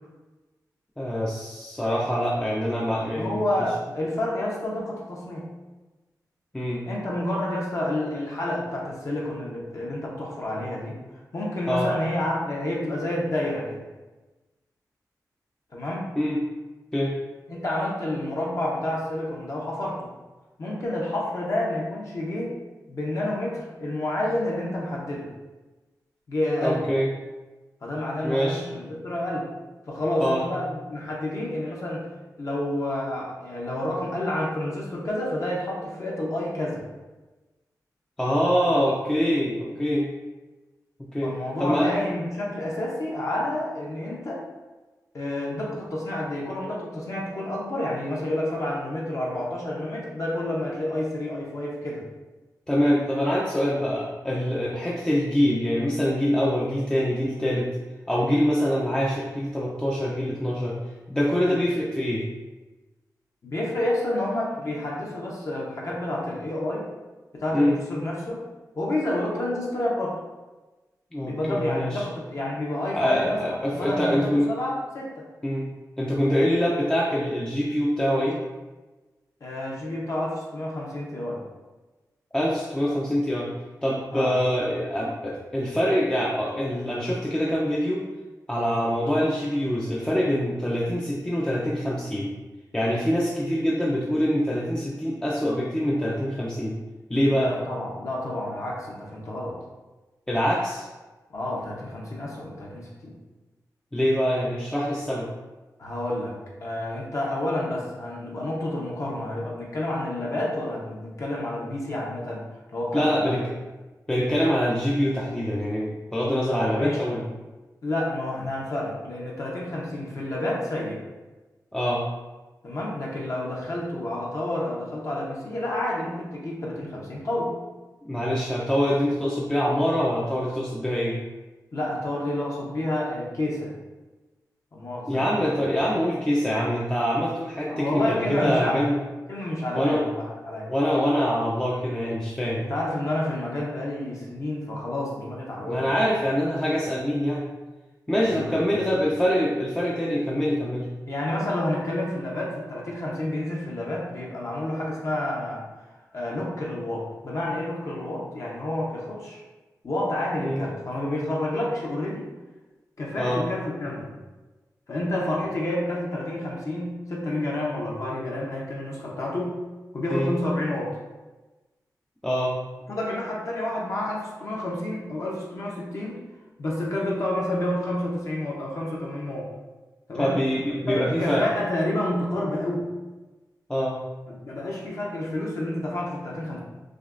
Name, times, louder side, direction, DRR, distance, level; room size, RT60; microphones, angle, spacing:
voice 1, 1.0-3.4 6.5-6.8 11.7-11.9 16.2-16.4 16.9-17.2 26.6-27.1 28.2-28.6 30.2-30.4 38.2-40.1 41.1-41.3 41.6-41.9 52.7-57.7 58.1-60.7 61.1-62.2 67.5-67.8 71.1-72.0 72.9-74.5 75.4-75.7 76.0-78.4 82.3-83.5 83.8-88.0 88.5-92.3 92.7-96.7 97.1-97.5 100.3-100.9 103.9-105.3 112.9-113.5 114.1-117.3 121.7-122.0 128.0-131.1 135.1-139.0 139.7-140.0 140.7-142.7 145.6-147.4 148.1-150.9 160.4-160.6 163.1-163.4 170.1-170.3 172.2-172.5 180.2-181.5 183.7-184.0, equal, 10° left, -5 dB, 0.4 m, -24 dB
voice 2, 3.1-5.5 6.9-10.9 11.3-13.8 15.7-16.1 17.5-20.1 20.6-22.5 22.9-25.3 26.3-26.9 27.8-29.5 29.9-32.0 32.4-36.8 41.2-44.4 45.1-52.0 61.3-61.5 63.4-66.9 67.3-68.4 68.8-70.1 71.2-75.2 79.4-81.4 84.1-84.4 97.3-99.6 101.3-103.1 105.8-106.3 106.6-112.4 112.7-113.4 116.5-117.0 117.8-121.0 122.6-127.6 131.7-133.7 134.7-135.3 137.7-138.8 139.3-140.7 142.6-146.1 148.2-149.0 151.1-155.6 156.1-159.4 159.8-162.2 163.0-164.1 164.9-169.6 169.9-170.9 172.9-176.2 176.6-179.5 180.1-180.4 180.8-182.9 184.3-186.6, left 1 dB, 50° left, -4 dB, 0.8 m, -29 dB
6.2 x 2.3 x 2.5 m, 1.2 s
wide cardioid pair, 160°, 7 cm